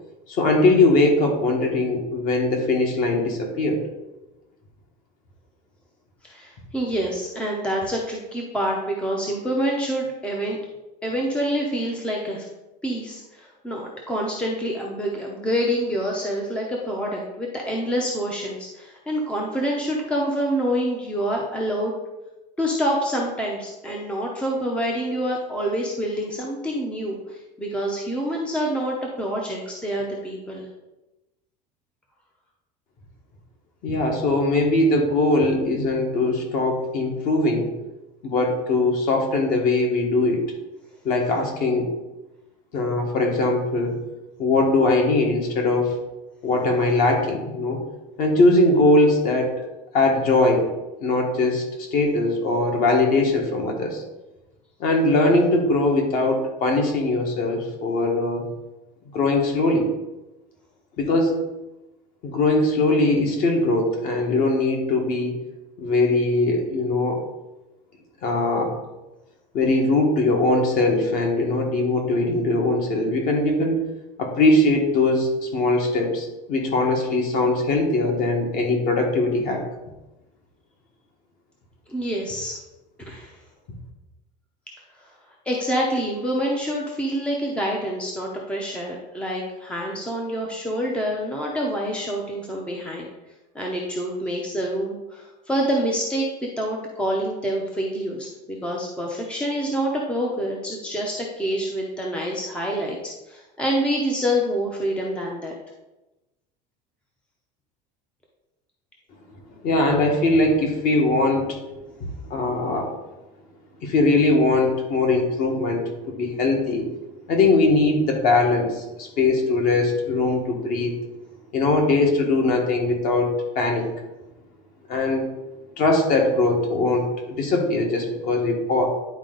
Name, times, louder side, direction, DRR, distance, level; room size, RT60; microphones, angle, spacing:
voice 1, 0.3-3.8 33.8-37.7 38.2-40.4 41.0-41.9 42.7-44.0 44.4-45.9 46.4-47.8 48.2-49.6 49.9-50.7 51.0-54.0 54.8-58.5 59.1-59.9 61.0-61.4 62.2-65.4 65.8-67.2 68.2-68.7 69.5-73.9 74.2-79.6 109.6-111.6 112.3-112.9 113.8-116.9 117.3-121.0 121.5-123.9 124.9-125.3 125.8-128.9, left 2 dB, 40° left, 2 dB, 1.5 m, -21 dB
voice 2, 6.2-10.6 11.0-12.5 12.8-21.9 22.6-30.7 81.9-82.6 83.1-83.4 85.0-85.1 85.5-93.1 93.5-103.0 103.3-105.5, equal, 5° left, -1 dB, 0.7 m, -27 dB
10.0 x 4.4 x 3.9 m, 1.0 s
cardioid pair, 170°, 21 cm